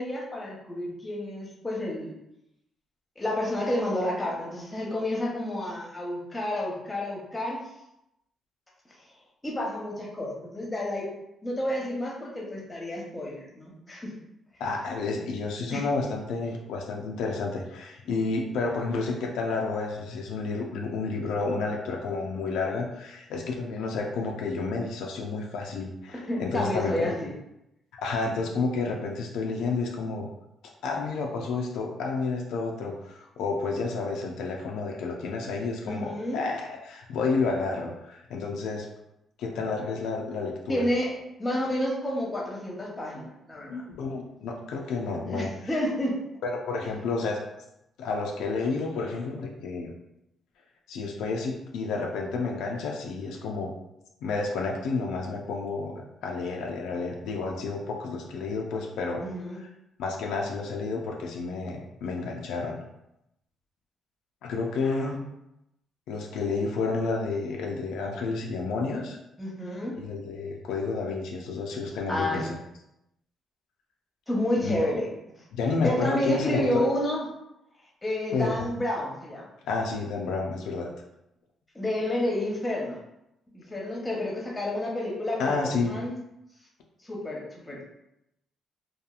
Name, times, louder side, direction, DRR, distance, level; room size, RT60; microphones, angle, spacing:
voice 1, 0.0-2.1 3.2-7.6 9.4-11.1 11.4-14.1 15.7-15.8 26.3-27.3 35.8-36.5 40.7-41.1 41.4-43.8 45.3-46.1 59.2-59.6 64.8-65.2 69.4-69.9 72.1-72.4 74.3-75.1 75.8-77.3 78.0-79.5 81.7-83.0 83.5-86.2 87.0-87.8, left 1 dB, 15° left, -3 dB, 0.8 m, -30 dB
voice 2, 14.6-27.1 28.0-30.3 30.8-38.9 39.4-40.8 43.7-45.5 46.4-47.4 48.0-49.9 50.9-53.7 54.2-55.9 56.2-59.2 59.6-59.7 60.0-62.8 64.4-65.2 66.1-69.2 70.0-72.6 74.6-74.8 75.5-76.9 78.3-78.7 79.6-80.9 85.4-85.9, left 4 dB, 85° left, 0 dB, 0.4 m, -30 dB
2.8 x 2.3 x 2.3 m, 0.86 s
cardioid pair, 90°, 0 cm